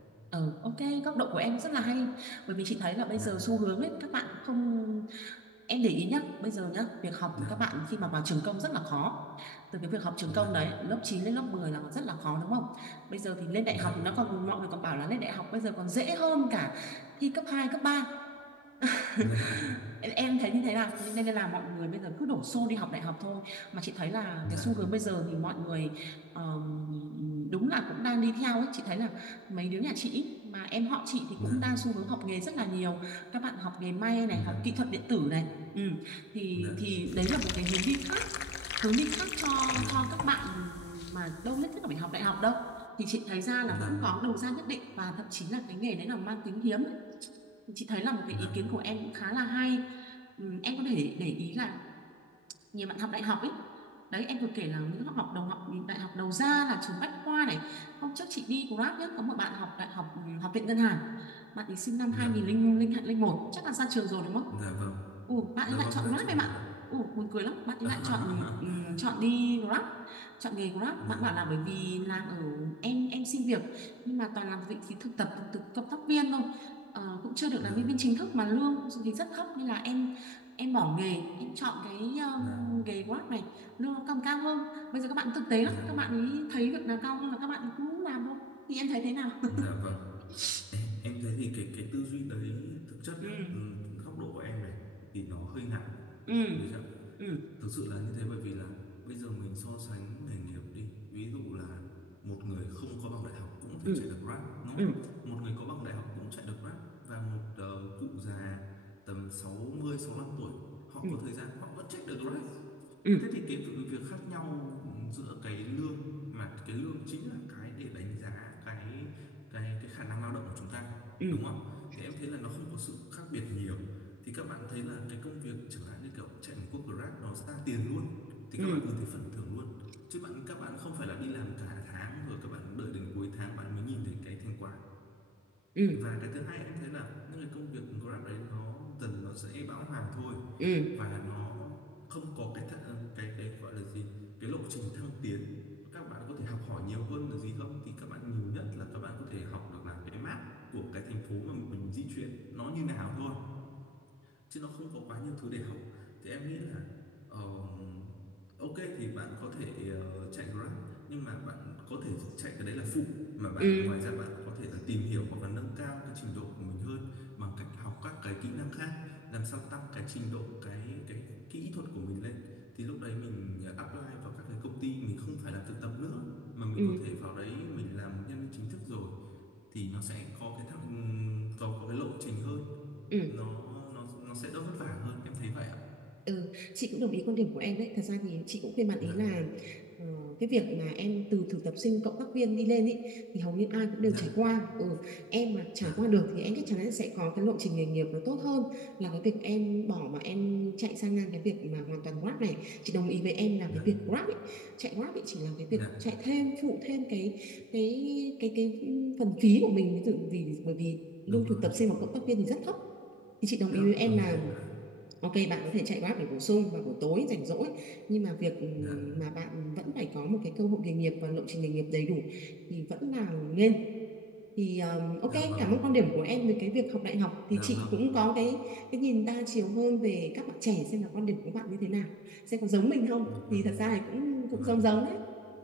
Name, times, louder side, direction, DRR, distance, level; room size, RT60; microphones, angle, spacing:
voice 1, 0.3-5.4 5.7-18.1 18.8-42.6 43.0-47.0 47.7-51.8 52.7-53.6 54.1-64.5 65.3-66.5 66.9-89.7 90.4-90.6 93.2-93.7 96.3-96.7 97.2-97.5 103.8-104.1 104.8-105.0 111.0-111.2 113.0-113.2 121.2-121.4 128.6-128.9 135.8-136.0 140.6-140.9 163.6-164.0 176.8-177.1 183.1-183.4 186.3-212.8 213.4-214.5 215.2-223.9 224.6-235.2, right 2 dB, 45° right, 7 dB, 1.1 m, -32 dB
voice 2, 13.7-14.0 19.2-19.6 21.0-21.3 24.4-24.7 31.4-31.7 34.3-34.6 36.5-36.8 39.7-40.0 43.7-44.0 48.3-48.5 62.1-62.4 64.5-65.0 65.7-66.6 67.8-68.9 71.0-71.3 77.6-77.8 82.4-82.6 85.6-85.9 89.5-90.0 90.7-94.8 95.1-95.9 96.5-96.9 97.6-98.8 99.0-101.8 102.2-104.9 105.2-108.7 109.1-110.6 110.9-112.6 113.2-121.0 121.3-121.6 121.9-123.9 124.2-128.1 128.5-129.8 130.1-134.8 135.9-140.5 141.0-141.8 142.1-144.1 144.4-145.5 145.9-153.5 154.5-156.9 157.3-158.2 158.6-179.2 179.7-182.7 183.3-185.8 189.0-189.2 194.0-194.3 195.8-196.0 203.7-203.9 205.7-206.0 211.3-211.7 213.7-214.6 218.8-219.0 225.3-225.7 227.5-227.9 233.2-233.7 234.5-234.8, left 1 dB, 75° left, -1 dB, 2.8 m, -40 dB
sound 1, 37.1-41.6 41.9-42.0 42.3-42.5 42.7-42.8, left 7 dB, 55° left, 0.8 m, -37 dB
29.0 x 20.0 x 9.1 m, 2.8 s
head